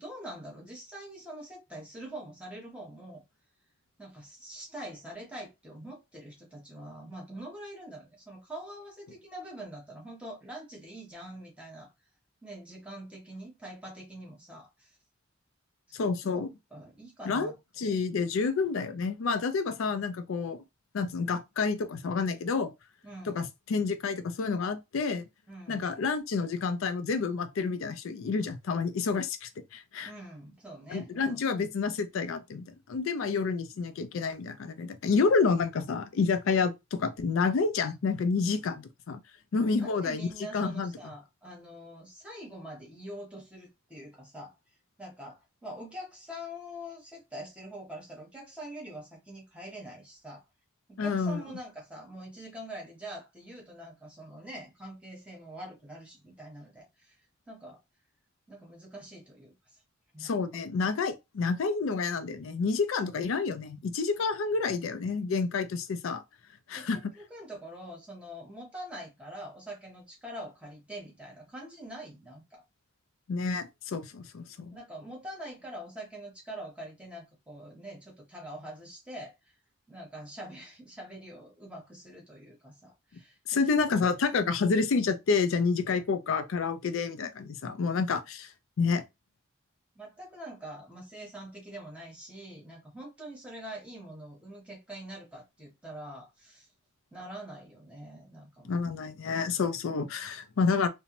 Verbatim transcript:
どうなんだろう、実際にその接待する方もされる方も、なんかしたい、されたいって思ってる人たちは、まあどのぐらいいるんだろうね。その顔合わせ的な部分だったら、本当ランチでいいじゃん、みたいな、ね、時間的に、タイパ的にもさ、そうそう。いいかランな。チで十分だよね。まあ、例えばさ、なんかこう、なんつうの、学会とかさ、わかんないけど、とかうん、展示会とかそういうのがあって、なんうん、かランチの時間帯も全部埋まってるみたいな人いるじゃん。たまに忙しくて。うん、そうね。ランチは別な接待があってみたいな。で、まあ夜にしなきゃいけないみたいな感じだけど、だから夜のなんかさ、居酒屋とかって長いじゃん。なんかにじかんとかさ、飲み放なんで題2みんなその時間半とか。さ、あの、最後まで言おうとするっていうかさ、なんか、まあお客さんを接待してる方からしたらお客さんよりは先に帰れないしさ、おう客さんもん。なんかさ、もういちじかんぐらいでじゃあって言うとなんかそのね、関係性も悪くなるしみたいなので、なんか、なんか難しいというかさ、なんか、そうね。長い。長いのが嫌なんだよね。にじかんとかいらんよね。いちじかんはんぐらいだよね。限界としてさ。で、結局のところ、その、持たないからお酒の力を借りてみたいな感じないなんか。ね。そうそうそうそう。なんか持たないからお酒の力を借りて、なんかこうね、ちょっとタガを外して、なんかしゃべ、しゃべりをうまくするというかさ。それでなんかさ、タカが外れすぎちゃって、じゃあ二次会行こうか、カラオケで、みたいな感じでさ、もうなんか、ね。全くなんか、まあ、生産的でもないし、なんか本当にそれがいいものを生む結果になるかって言ったら、ならないよね。なんかならもないね。そうそう。まあだから、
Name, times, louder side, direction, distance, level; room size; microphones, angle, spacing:
voice 1, 0.0-3.2 4.0-11.9 12.4-15.0 15.9-17.6 23.0-23.5 25.5-25.9 30.0-31.4 39.7-44.5 45.0-50.4 50.9-57.2 57.5-57.8 58.5-59.8 60.1-60.3 66.7-72.6 74.7-79.6 79.9-83.6 85.9-86.0 89.9-96.7 97.1-98.8, right 1 dB, 5° right, 0.8 m, -44 dB
voice 2, 15.9-16.5 17.3-17.5 17.8-20.6 20.9-22.7 23.3-25.2 25.7-30.1 30.9-39.2 39.5-40.3 40.5-40.9 51.0-51.4 60.2-66.2 66.7-67.0 73.3-74.8 83.5-88.5 88.8-89.0 98.7-100.9, left 4 dB, 80° left, 0.4 m, -29 dB
2.6 x 2.0 x 2.9 m
head